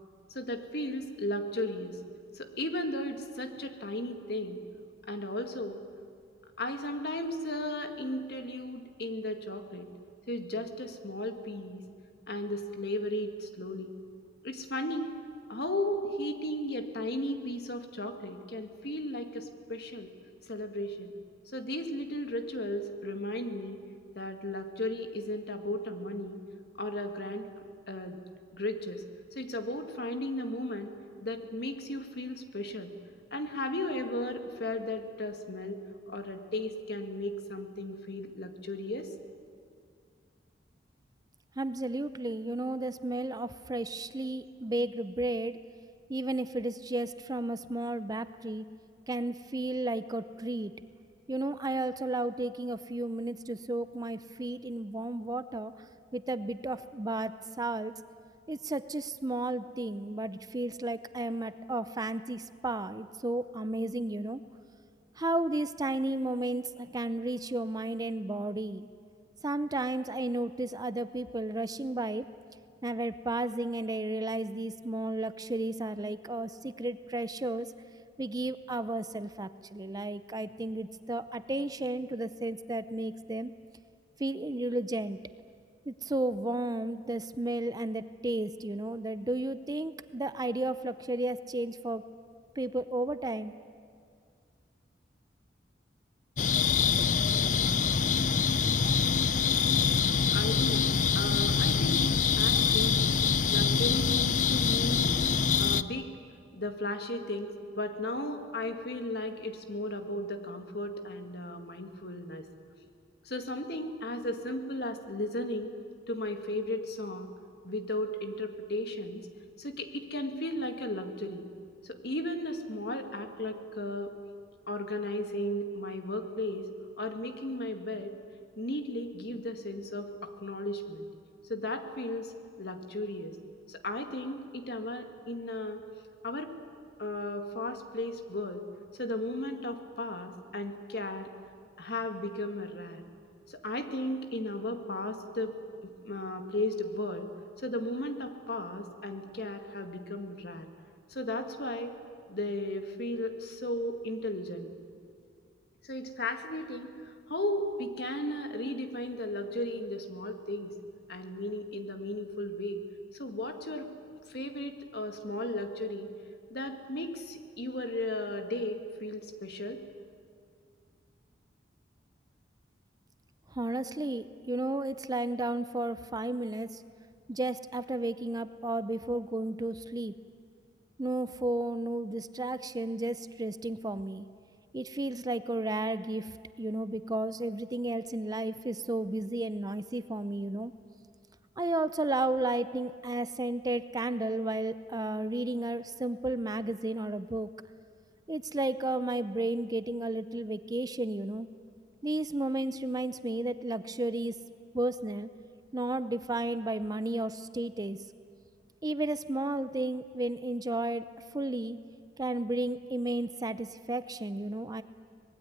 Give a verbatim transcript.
so that feels luxurious. So even though it's such a tiny thing, and also I sometimes uh, interlude in the chocolate, so it's just a small piece and the slavery it slowly. It's funny how eating a tiny piece of chocolate can feel like a special celebration. So these little rituals remind me that luxury isn't about a money or a grand uh, riches. So it's about finding the moment that makes you feel special. And have you ever felt that a smell or a taste can make something feel luxurious? Absolutely. You know, the smell of freshly baked bread, even if it is just from a small bakery, can feel like a treat. You know, I also love taking a few minutes to soak my feet in warm water with a bit of bath salts. It's such a small thing, but it feels like I am at a fancy spa. It's so amazing, you know how these tiny moments can reach your mind and body. Sometimes I notice other people rushing by, never passing, and I realize these small luxuries are like uh, secret treasures we give ourselves actually. Like, I think it's the attention to the sense that makes them feel indulgent. It's so warm, the smell and the taste, you know. That do you think the idea of luxury has changed for people over time? I do. Uh, I think it has changed. Luxury used to mean uh, big, the flashy things, but now I feel like it's more about the comfort and uh, mindfulness. So, something as as simple as listening to my favorite song without interpretations, so ca- it can feel like a luxury. So, even a small act like uh, organizing my workplace or making my bed neatly give the sense of acknowledgement. So, that feels luxurious. So, I think it our in uh, our uh, fast-paced world, so the moment of pause and care have become a rare. So I think in our past uh, placed world, so the moment of pause and care have become rare. So that's why they feel so intelligent. So it's fascinating how we can uh, redefine the luxury in the small things and meaning in the meaningful way. So what's your favorite uh, small luxury that makes your uh, day feel special? Honestly, you know, it's lying down for five minutes just after waking up or before going to sleep. No phone, no distraction, just resting for me. It feels like a rare gift, you know, because everything else in life is so busy and noisy for me, you know. I also love lighting a scented candle while uh, reading a simple magazine or a book. It's like uh, my brain getting a little vacation, you know. These moments reminds me that luxury is personal, not defined by money or status. Even a small thing, when enjoyed fully, can bring immense satisfaction. You know, I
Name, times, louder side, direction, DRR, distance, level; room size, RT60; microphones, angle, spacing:
voice 1, 0.3-2.0 2.3-4.6 5.1-5.8 6.6-9.9 10.3-11.8 12.3-13.9 14.4-15.2 15.5-20.1 20.5-21.1 21.5-23.8 24.2-26.4 26.8-27.5 27.9-28.2 28.5-29.0 29.3-30.9 31.2-32.9 33.3-39.1 100.3-100.9 101.1-103.2 103.5-105.2 105.6-106.1 106.5-112.5 113.2-115.7 116.1-117.3 117.6-119.2 119.6-121.5 121.9-124.2 124.7-126.7 127.0-128.2 128.6-131.1 131.5-132.3 132.6-133.4 133.7-135.8 136.2-136.5 137.0-138.7 139.0-141.3 141.8-143.0 143.5-145.6 145.8-147.3 147.6-150.7 151.1-151.9 152.3-154.7 155.8-160.8 161.1-162.8 163.1-163.9 164.3-166.1 166.5-169.8, left 1 dB, 60° left, 6 dB, 2.0 m, -35 dB
voice 2, 41.6-45.6 46.1-48.6 49.1-50.7 51.3-55.7 56.1-57.9 58.5-64.4 65.2-68.9 69.4-72.3 72.8-77.7 78.2-83.5 84.2-85.2 85.9-92.0 92.6-93.6 173.5-176.8 177.3-180.2 181.0-184.3 184.7-190.7 191.6-197.5 198.3-201.5 202.0-204.4 204.7-205.3 205.7-208.0 208.8-211.8 212.2-214.8, right 2 dB, 20° right, 13 dB, 0.6 m, -33 dB
sound 1, 96.4-105.8, left 6 dB, 45° left, 0.6 m, -25 dB
25.0 x 20.5 x 9.6 m, 2.2 s
head